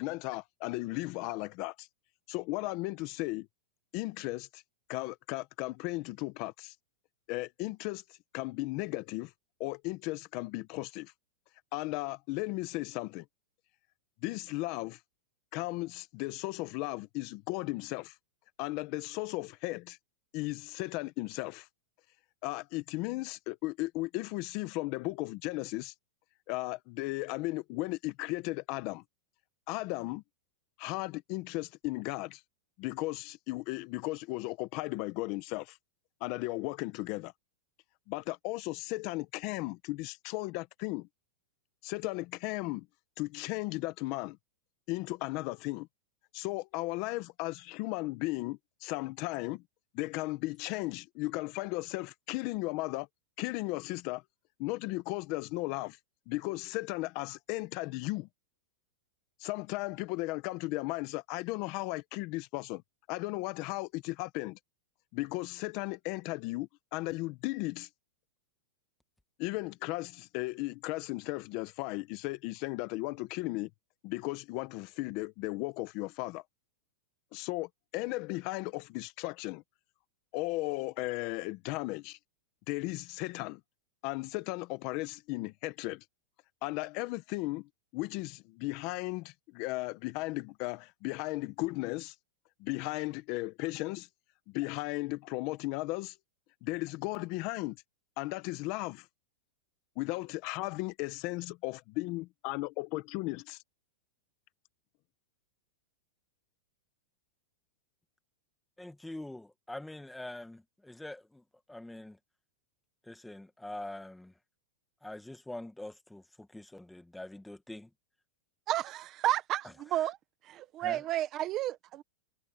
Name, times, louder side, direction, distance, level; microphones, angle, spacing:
voice 1, 0.0-1.9 2.3-3.5 3.9-4.6 4.9-6.7 7.3-9.3 9.6-11.1 11.7-13.2 14.2-15.0 15.5-18.2 18.6-20.0 20.3-21.7 22.4-25.9 26.5-29.0 29.7-30.2 30.8-32.4 32.8-35.8 36.2-37.3 38.1-41.1 41.8-42.9 43.2-44.4 44.9-45.9 46.3-49.6 49.9-53.1 53.4-54.2 54.6-56.0 56.3-58.3 59.4-62.8 63.1-64.6 65.1-67.9 69.4-73.7 74.0-76.4 77.3-79.6 80.3-82.2 82.7-83.6 84.0-86.0 86.6-92.2 92.6-94.1 94.5-96.2 96.6-97.8 98.2-99.1 100.0-103.6, left 21 dB, 35° left, 0.7 m, -36 dB
voice 2, 108.8-111.4 111.7-112.2 113.1-114.3 115.0-116.2 116.5-117.9 120.8-121.0, left 1 dB, 5° left, 1.3 m, -44 dB
voice 3, 118.7-120.2 120.4-121.8, right 13 dB, 25° right, 0.6 m, -31 dB
supercardioid pair, 175°, 0 cm